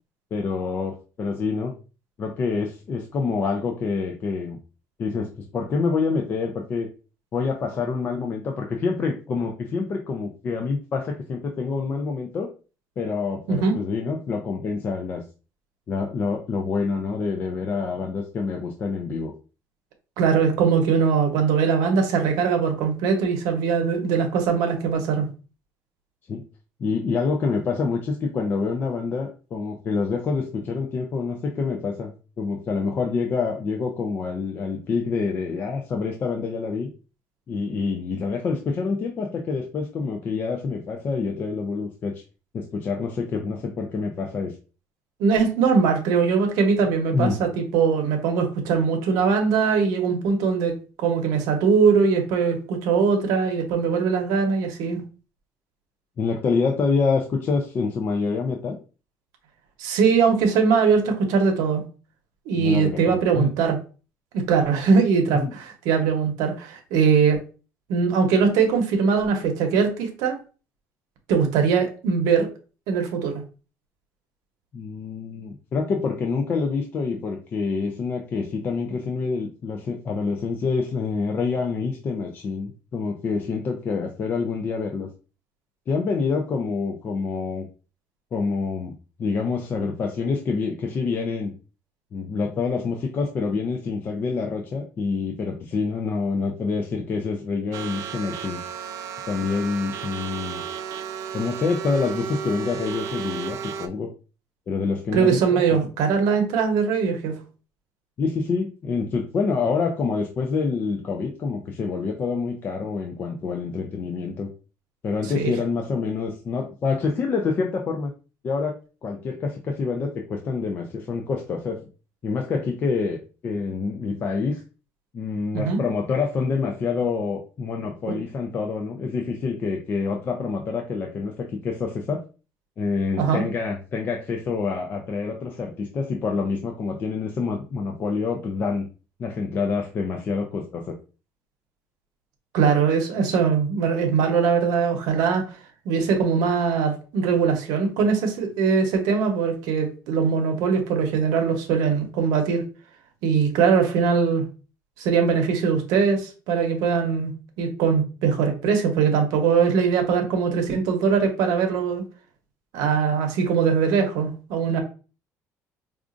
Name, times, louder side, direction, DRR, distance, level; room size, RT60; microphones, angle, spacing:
voice 1, 0.3-1.7 2.2-4.6 5.0-6.9 7.3-12.5 13.0-15.2 15.9-19.3 26.3-26.4 26.8-36.9 37.5-42.2 42.5-44.6 47.1-47.4 56.2-58.8 62.6-63.5 65.4-65.5 74.7-85.1 85.9-87.7 88.3-88.9 89.2-91.5 92.1-98.6 99.3-100.6 101.3-104.1 104.7-105.6 108.2-114.5 115.0-118.1 118.4-118.7 119.0-121.8 122.2-123.2 123.4-124.6 125.1-132.2 132.8-138.9 139.2-141.0, left 4 dB, 30° left, 2 dB, 0.4 m, -27 dB
voice 2, 20.2-25.3 45.2-55.0 59.8-61.8 62.5-63.8 64.3-67.4 67.9-70.4 71.3-72.5 72.9-73.4 105.1-107.4 115.2-115.5 125.5-125.8 128.1-128.2 133.2-133.4 142.5-145.4 145.9-152.6 153.2-154.4 155.0-157.3 157.6-162.0 162.7-164.8, right 6 dB, 85° right, 4 dB, 0.8 m, -21 dB
sound 1, 97.7-103.9, right 7 dB, 55° right, 0.4 m, -33 dB
4.8 x 2.4 x 2.5 m, 0.35 s
cardioid pair, 160°, 6 cm